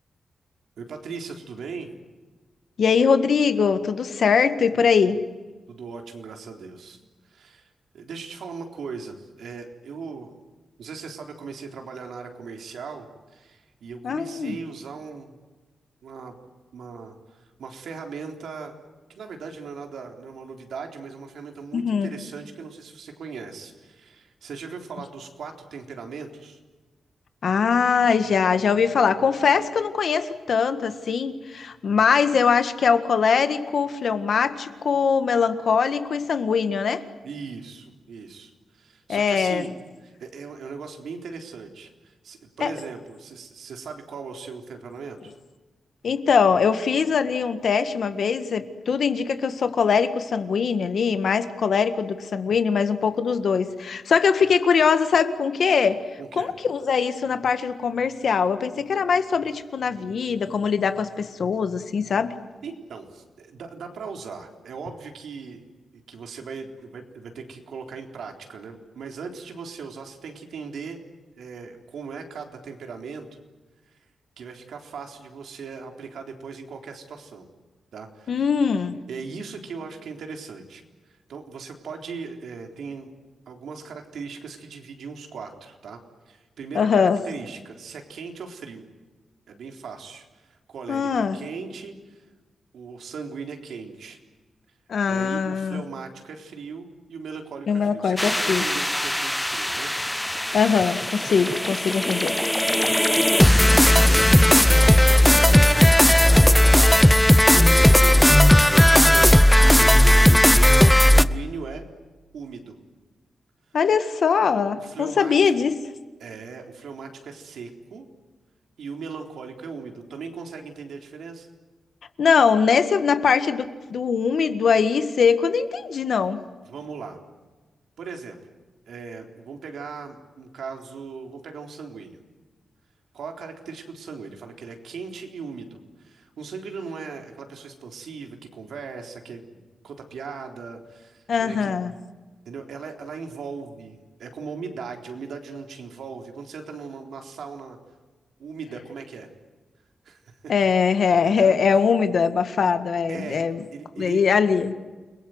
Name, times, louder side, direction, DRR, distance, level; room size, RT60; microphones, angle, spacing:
voice 1, 0.8-1.9 5.7-10.4 10.8-15.4 16.0-16.4 16.7-18.7 19.1-26.6 37.2-39.7 40.0-45.3 56.2-56.6 59.8-60.6 62.6-65.6 66.1-71.0 71.4-73.3 73.8-74.0 74.4-77.5 77.9-78.3 79.1-83.1 83.5-86.0 86.3-88.8 89.5-92.3 92.7-94.2 95.1-99.9 101.3-101.6 102.7-107.2 107.5-108.3 109.0-110.2 110.9-111.9 112.3-112.8 114.7-115.5 116.2-118.1 118.8-121.5 126.7-127.2 128.0-128.5 128.9-132.2 133.1-141.7 142.5-147.8 148.4-149.3 150.0-150.5 151.2-151.6 153.1-154.2, right 5 dB, 85° right, 3 dB, 3.9 m, -38 dB
voice 2, 2.8-5.2 14.0-14.6 21.7-22.1 27.4-37.0 39.1-39.6 42.6-42.7 46.0-56.0 56.3-62.3 78.3-79.0 86.8-87.2 90.9-91.4 94.9-95.8 97.7-98.6 100.5-102.4 113.7-115.7 122.2-126.4 141.3-141.9 150.5-153.6 154.0-154.7, left 6 dB, 60° left, 10 dB, 1.7 m, -22 dB
sound 1, 98.2-111.2, left 1 dB, 5° left, 0.7 m, -16 dB
29.5 x 21.5 x 8.0 m, 1.3 s
wide cardioid pair, 145°, 0 cm